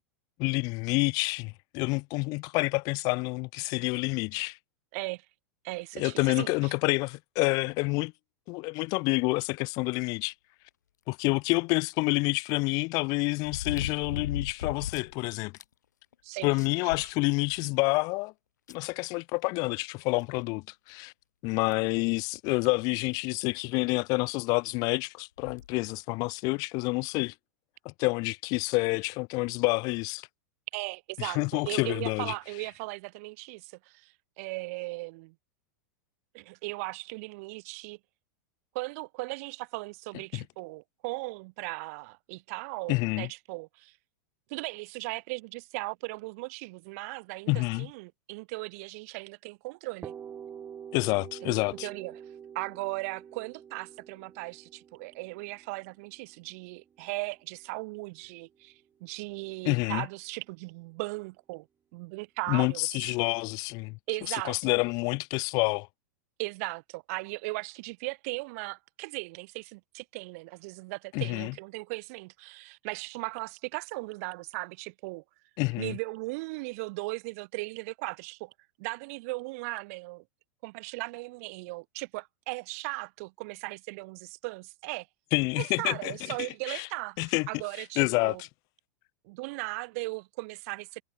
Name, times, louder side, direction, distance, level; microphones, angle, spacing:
voice 1, 0.4-4.6 6.0-8.1 8.5-10.3 11.1-15.5 16.4-18.3 18.7-21.1 21.4-27.3 27.9-30.3 31.2-32.3 40.3-40.4 42.9-43.3 47.5-47.9 50.9-51.9 59.7-60.1 62.5-64.0 64.3-65.9 71.1-71.5 75.6-76.0 85.3-86.1 86.4-86.9 87.2-87.6 88.0-88.4, left 27 dB, 40° left, 0.3 m, -28 dB
voice 2, 4.9-5.3 5.6-6.7 16.2-16.6 16.8-16.9 30.7-35.3 36.3-38.0 38.7-43.9 44.5-50.1 51.4-52.2 52.5-61.7 61.9-63.1 64.1-64.7 66.4-75.2 75.8-78.5 78.8-80.2 80.6-85.1 85.6-88.4 89.2-91.0, right 26 dB, 55° right, 0.9 m, -37 dB
sound 1, 11.5-11.6 13.4-15.2 15.6-15.7 16.1-16.2 16.6-17.7 18.7-18.8 20.2-20.3 20.9-21.0 21.7-21.9 23.3-23.4 23.6-23.7 25.4-25.7 26.4-26.5, left 9 dB, 90° left, 1.3 m, -37 dB
sound 2, 50.0-57.7, right 8 dB, 20° right, 0.6 m, -46 dB
hypercardioid pair, 125°, 9 cm